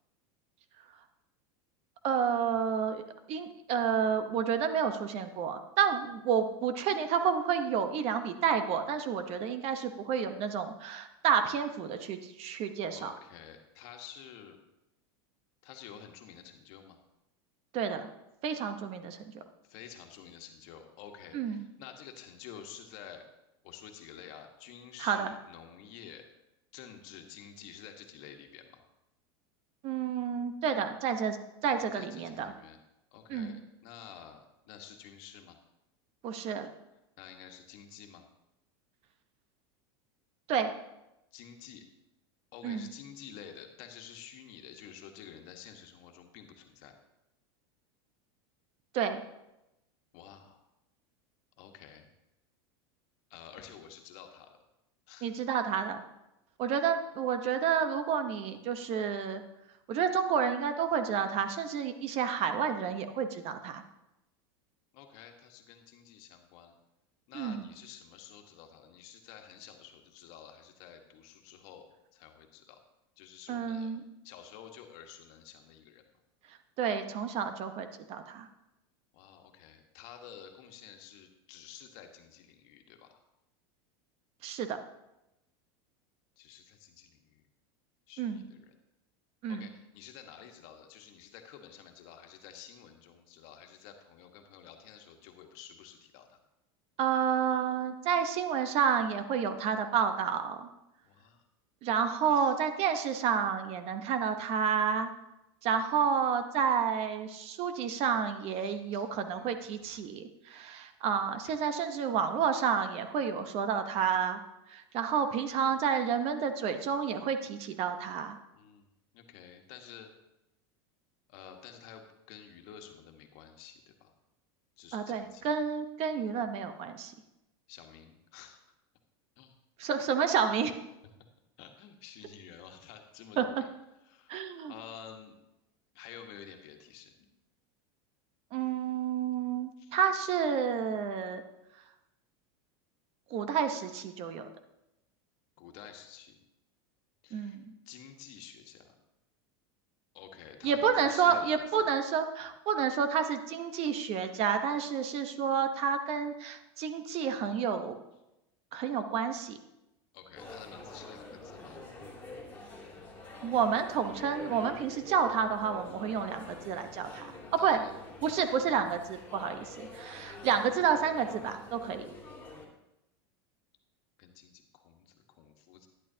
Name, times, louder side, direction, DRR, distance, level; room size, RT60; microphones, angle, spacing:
voice 1, 2.0-3.0 3.3-13.1 17.7-18.1 18.4-19.2 21.3-21.6 25.0-25.3 29.8-31.4 31.6-32.5 33.3-33.6 36.2-36.7 40.5-40.7 42.6-42.9 48.9-49.2 55.2-56.0 56.6-59.4 59.9-63.8 67.3-67.7 73.5-74.0 76.8-78.5 84.4-84.8 88.2-88.4 89.4-89.7 97.0-100.7 101.8-105.1 105.6-114.4 114.7-118.4 124.9-127.1 129.8-130.7 133.4-133.5 134.3-134.7 138.5-141.4 143.3-144.5 147.3-147.6 150.6-158.0 158.7-159.6 163.4-167.3 167.6-167.8 168.2-172.1, right 7 dB, 50° right, 9 dB, 1.0 m, -30 dB
voice 2, 12.9-14.6 15.6-17.0 19.7-23.2 23.6-26.3 26.7-28.8 31.9-32.8 33.1-34.4 34.6-35.6 37.2-38.3 41.3-41.8 42.5-46.9 50.1-50.6 51.6-52.1 53.3-54.6 55.1-55.3 56.8-56.9 57.4-57.5 64.9-66.7 67.3-72.8 73.2-73.9 74.2-76.0 79.1-83.2 86.4-87.4 88.1-88.7 89.5-96.4 101.0-101.4 102.3-102.6 108.5-109.5 109.8-109.9 115.6-115.7 118.5-118.9 119.1-120.1 121.3-124.1 124.8-125.5 127.7-128.6 129.4-129.5 131.6-133.7 134.1-134.4 134.7-135.3 135.9-137.3 139.8-140.0 145.6-146.4 147.2-147.6 147.9-148.9 150.1-151.5 151.7-151.9 160.1-161.8 167.6-167.9 174.2-175.9, left 9 dB, 60° left, 4 dB, 1.4 m, -50 dB
sound 1, 160.4-172.7, left 2 dB, 15° left, 2.6 m, -47 dB
11.5 x 10.5 x 2.8 m, 0.91 s
supercardioid pair, 115°, 14 cm